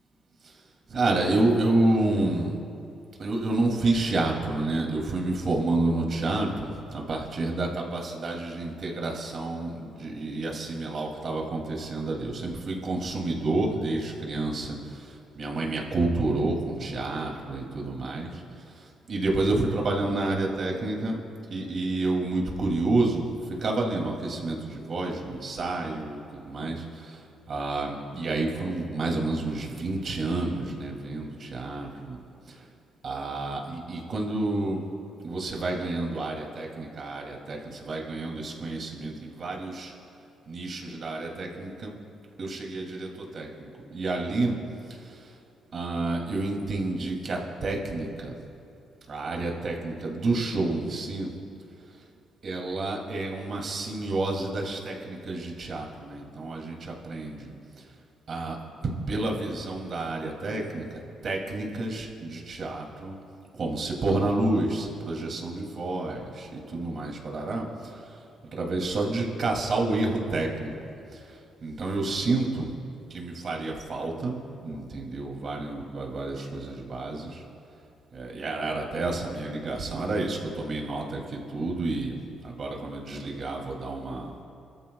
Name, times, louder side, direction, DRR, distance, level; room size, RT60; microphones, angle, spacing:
voice 1, 0.9-2.6 3.2-18.4 18.7-21.2 21.5-23.2 23.6-27.2 27.5-32.2 32.5-32.7 33.0-34.8 35.2-39.9 40.5-42.0 42.4-44.6 44.9-45.3 45.7-48.4 49.1-51.3 52.4-57.8 58.3-58.6 58.8-63.2 63.5-68.1 68.5-70.7 71.1-72.7 73.1-74.4 74.6-77.4 78.1-84.3, right 2 dB, 50° right, 0 dB, 2.6 m, -29 dB
26.0 x 14.0 x 2.3 m, 2.6 s
cardioid pair, 90°, 0 cm